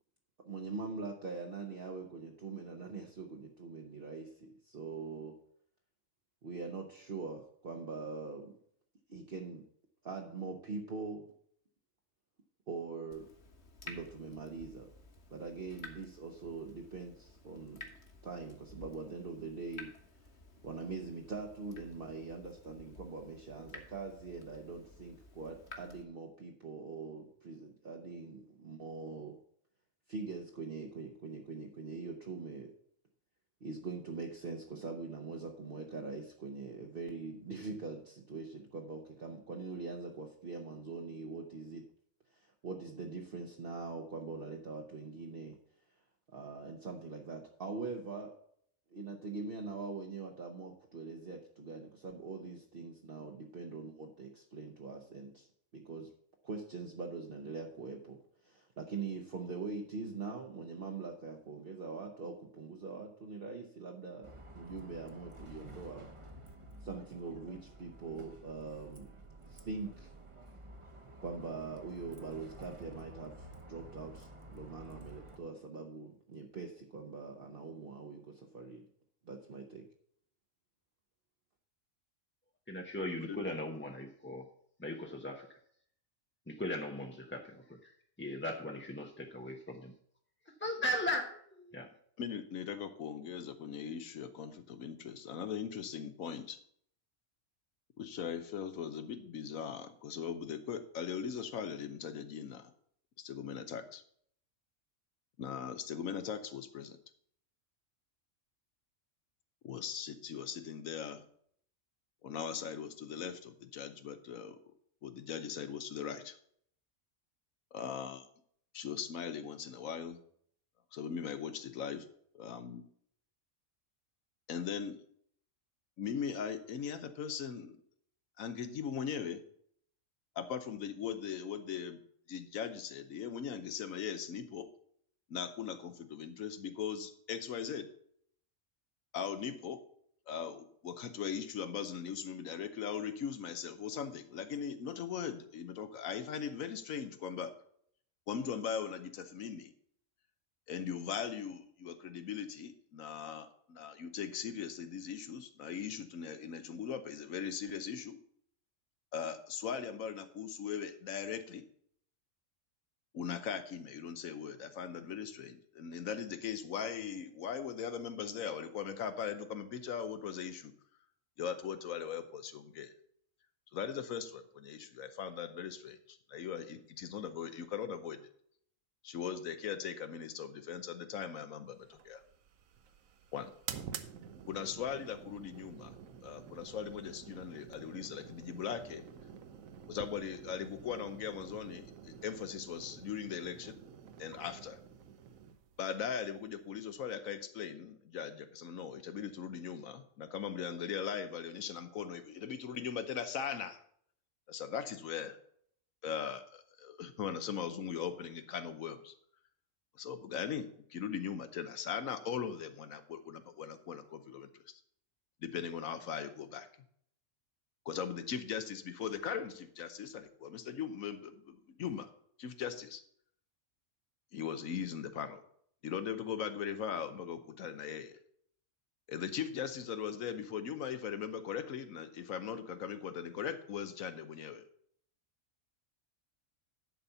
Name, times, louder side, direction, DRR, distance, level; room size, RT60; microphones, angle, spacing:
voice 1, 0.4-5.4 6.4-8.6 9.1-9.6 10.0-11.3 12.7-13.3 13.8-14.9 15.3-17.8 18.2-19.9 20.6-29.4 30.1-32.7 33.6-41.9 42.3-45.6 46.3-48.4 48.9-55.5 55.7-56.1 56.4-66.1 66.8-69.1 69.5-70.1 71.2-78.8 79.2-79.9, right 4 dB, 45° right, 1 dB, 1.0 m, -43 dB
Water tap faucet / Drip, 13.1-26.0, left 3 dB, 50° left, 1.6 m, -54 dB
Bus, 64.2-75.4, right 1 dB, 25° right, 0.9 m, -52 dB
voice 2, 82.7-84.4 84.8-85.5 86.5-87.9 88.2-89.9 90.5-91.9, left 1 dB, 15° left, 2 dB, 0.5 m, -38 dB
voice 3, 92.2-96.6 98.0-102.7 103.2-104.0 105.4-107.0 109.6-111.2 112.2-114.6 115.0-116.4 117.7-118.3 118.7-120.2 120.9-122.1 122.3-122.9 124.5-125.0 126.0-127.8 128.4-129.4 130.4-132.0 132.3-134.7 135.3-137.9 139.1-139.8 140.3-147.5 148.3-149.7 150.7-158.2 159.1-161.6 163.1-170.7 171.4-172.9 173.7-178.2 179.0-182.2 183.3-183.5 184.5-185.9 186.2-189.0 189.9-193.8 194.2-194.8 195.8-203.8 204.5-205.4 206.0-209.1 210.0-214.8 215.4-216.7 217.9-222.1 222.4-223.0 224.3-225.4 225.8-228.2 229.1-234.7, left 7 dB, 80° left, 10 dB, 1.2 m, -39 dB
sound 1, 181.8-197.1, right 8 dB, 80° right, 1.1 m, -50 dB
10.5 x 4.2 x 6.8 m, 0.64 s
omnidirectional pair, 1.4 m